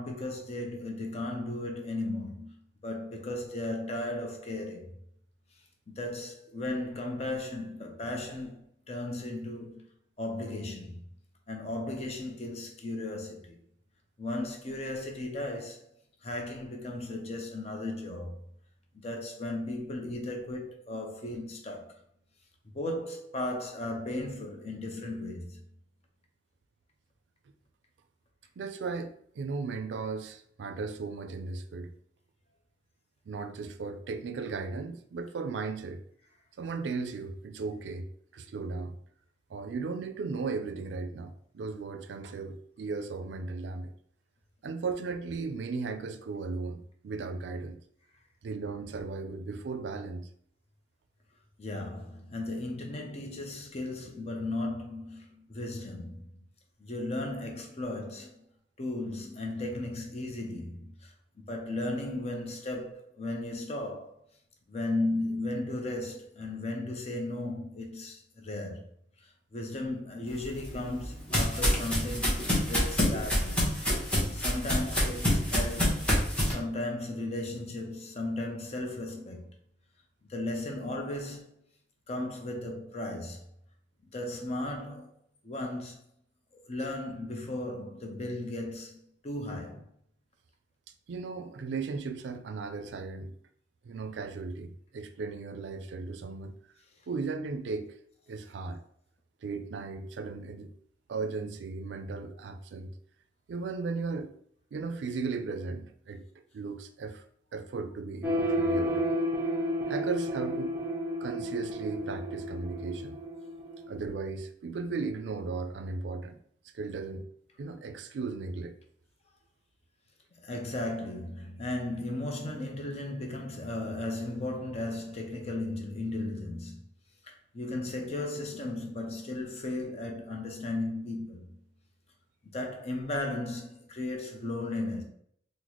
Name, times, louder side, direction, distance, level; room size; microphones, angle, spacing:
voice 1, 0.0-2.5 2.8-4.9 5.9-9.9 10.2-11.0 11.5-13.6 14.2-15.9 16.2-18.4 18.9-22.0 22.7-25.7 51.6-56.5 56.8-58.4 58.8-64.2 64.7-68.8 69.2-73.7 74.3-76.0 76.4-79.5 80.3-81.6 82.1-83.4 84.1-85.1 85.4-86.0 86.5-89.9 120.4-126.8 127.2-131.6 132.4-135.0, left 2 dB, 35° left, 0.6 m, -36 dB
voice 2, 28.6-31.9 33.3-36.0 36.6-38.1 38.3-39.0 39.5-43.9 44.6-47.8 48.4-50.3 91.1-93.3 93.8-96.5 97.1-97.9 98.3-98.8 99.4-100.7 101.1-102.9 103.5-104.3 104.7-106.2 106.5-107.2 107.5-109.2 109.9-110.8 111.2-113.2 113.9-116.4 116.7-117.3 117.6-118.7, right 4 dB, 85° right, 0.4 m, -36 dB
sound 1, 70.4-76.5, equal, 5° left, 0.9 m, -27 dB
sound 2, 108.2-114.0, equal, 10° right, 0.5 m, -31 dB
3.9 x 2.1 x 3.0 m
head